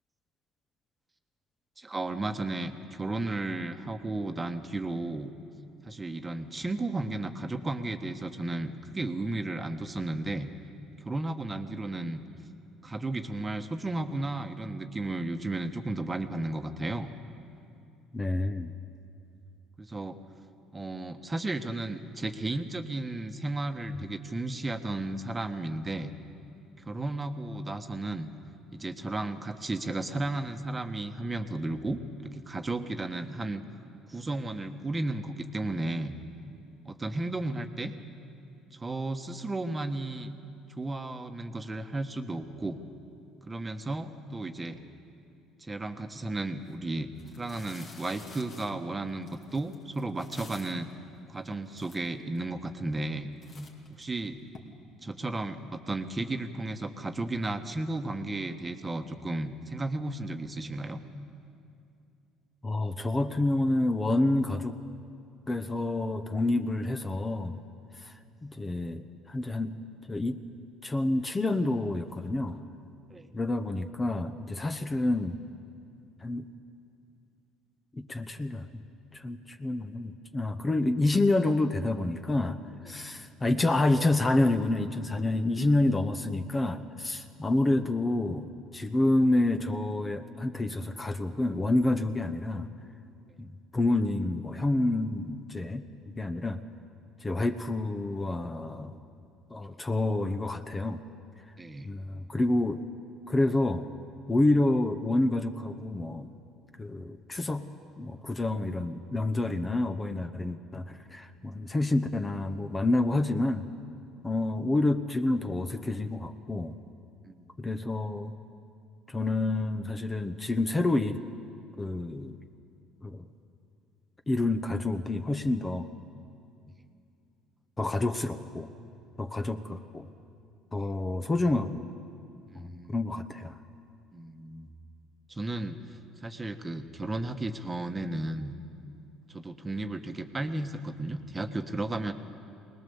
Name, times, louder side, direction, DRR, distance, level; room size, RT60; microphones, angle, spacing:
voice 1, 1.8-5.3 5.9-10.5 11.0-12.2 12.8-17.1 19.8-20.2 20.7-26.1 26.9-28.3 28.7-33.6 34.1-36.1 36.8-37.9 38.7-40.3 40.8-42.8 43.5-44.8 45.6-47.1 47.4-50.9 51.3-53.3 54.0-54.4 55.0-61.0 73.1-73.3 101.6-101.9 117.2-117.5 132.5-132.9 134.1-134.7 135.3-136.0 136.2-138.6 139.3-142.1, right 2 dB, 20° right, 6 dB, 1.3 m, -34 dB
voice 2, 18.1-18.7 62.6-64.8 65.5-67.6 68.0-68.1 68.4-69.8 70.1-70.4 70.8-72.6 73.3-75.4 76.2-76.5 77.9-78.7 79.1-82.6 82.8-88.5 88.7-92.7 93.4-95.8 96.2-96.6 97.2-98.9 99.5-101.0 101.8-102.8 103.3-103.9 104.3-106.3 106.8-107.7 108.0-113.7 114.2-116.7 117.6-118.3 119.1-121.2 121.8-122.4 123.0-123.3 124.3-125.9 127.8-128.7 129.2-130.1 130.7-131.8 132.6-133.6, left 2 dB, 20° left, 8 dB, 1.0 m, -28 dB
sound 1, 46.6-46.7 47.2-50.9 51.5-51.6 51.7-52.4 52.9-53.2 53.4-54.6, left 4 dB, 45° left, 2.7 m, -51 dB
21.0 x 19.0 x 7.1 m, 2.6 s
supercardioid pair, 75°, 0 cm